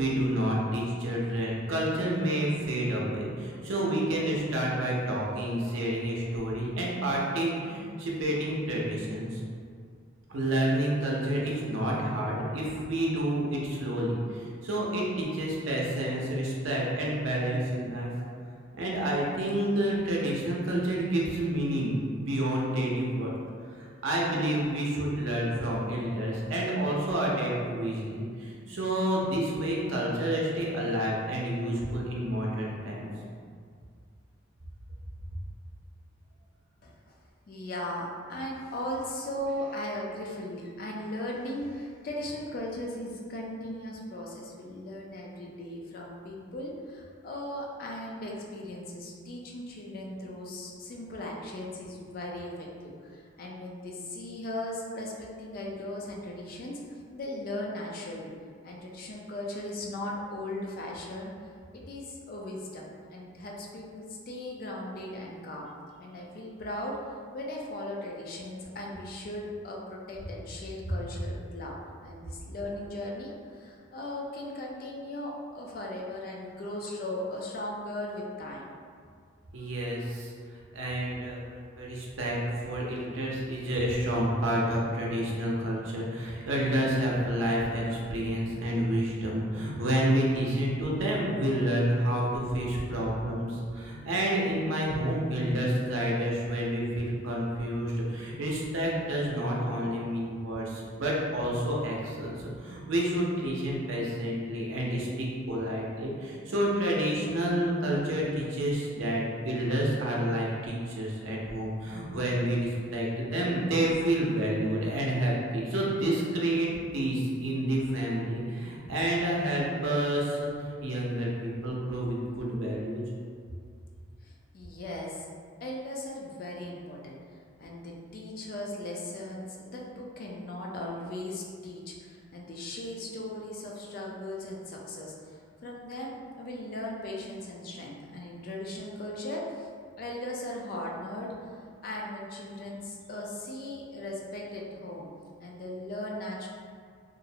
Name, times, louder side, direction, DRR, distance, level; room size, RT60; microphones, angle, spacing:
voice 1, 0.0-9.4 10.3-18.1 18.8-23.4 23.7-33.1 79.5-81.4 81.8-123.0, right 1 dB, 80° right, -3 dB, 0.5 m, -29 dB
voice 2, 36.8-37.2 37.5-58.3 58.6-61.3 61.7-65.7 66.0-67.0 67.3-78.6 79.6-79.7 124.2-125.3 125.6-127.2 127.6-139.7 140.0-145.1 145.4-146.5, left 1 dB, 45° left, -2 dB, 0.3 m, -38 dB
2.4 x 2.0 x 2.7 m, 2.1 s
head